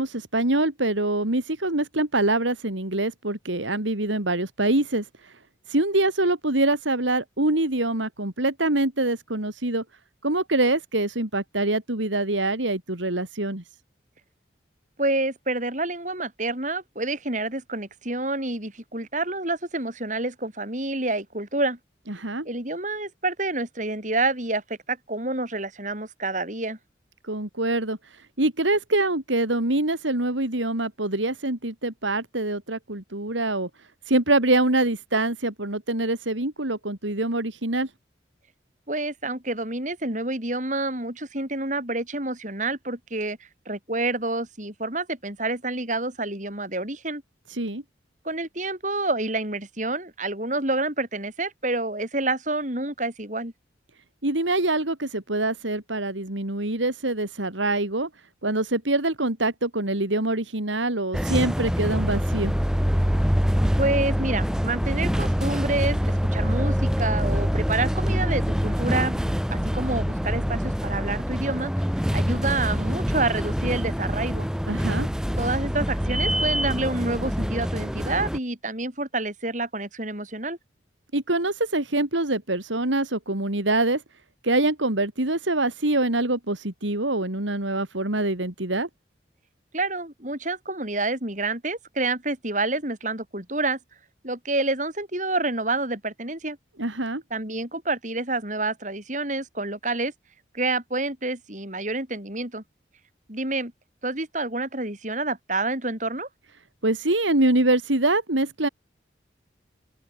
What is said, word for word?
español, pero mis hijos mezclan palabras en inglés porque han vivido en varios países. Si un día solo pudieras hablar un idioma completamente desconocido, ¿cómo crees que eso impactaría tu vida diaria y tus relaciones? Pues perder la lengua materna puede generar desconexión y dificultar los lazos emocionales con familia y cultura. Ajá, El idioma es parte de nuestra identidad y afecta cómo nos relacionamos cada día. concuerdo. ¿Y crees que aunque domines el nuevo idioma, podrías sentirte parte de otra cultura o siempre habría una distancia por no tener ese vínculo con tu idioma original? Pues aunque domines el nuevo idioma, muchos sienten una brecha emocional porque recuerdos y formas de pensar están ligados al idioma de origen. Sí. Con el tiempo y la inmersión, algunos logran pertenecer, pero ese lazo nunca es igual. Y dime, ¿hay algo que se pueda hacer para disminuir ese desarraigo cuando se pierde el contacto con el idioma original o siempre queda un vacío? Pues mira, mantener costumbres, escuchar música o preparar comida de tu cultura, así como buscar espacios para hablar tu idioma, ayuda mucho a reducir el desarraigo. Ajá. Todas estas acciones pueden darle un nuevo sentido a tu identidad y también fortalecer la conexión emocional. ¿Y conoces ejemplos de personas o comunidades que hayan convertido ese vacío en algo positivo o en una nueva forma de identidad? Claro, muchas comunidades migrantes crean festivales mezclando culturas, lo que les da un sentido renovado de pertenencia. Ajá. También compartir esas nuevas tradiciones con locales crea puentes y mayor entendimiento. Dime, ¿tú has visto alguna tradición adaptada en tu entorno? Pues sí, en mi universidad mezclan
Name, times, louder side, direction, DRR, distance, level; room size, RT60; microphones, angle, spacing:
voice 1, 0.0-5.0 5.7-9.8 10.2-13.6 22.1-22.5 27.3-28.0 28.4-33.7 34.1-37.9 47.6-47.8 54.2-58.1 58.4-62.5 74.7-75.1 81.1-84.0 84.4-88.9 96.8-97.2 106.8-108.7, right 2 dB, 85° right, 3.4 m, -24 dB
voice 2, 15.0-21.8 22.4-24.6 24.9-26.8 38.9-47.2 48.2-53.5 63.8-69.2 69.5-71.7 72.0-74.5 75.4-80.6 89.7-93.8 94.2-96.6 97.3-100.1 100.5-102.6 103.3-103.7 104.0-106.3, right 2 dB, 40° right, 5.9 m, -28 dB
sound 1, 61.1-78.4, equal, 5° right, 3.4 m, -25 dB
open air
head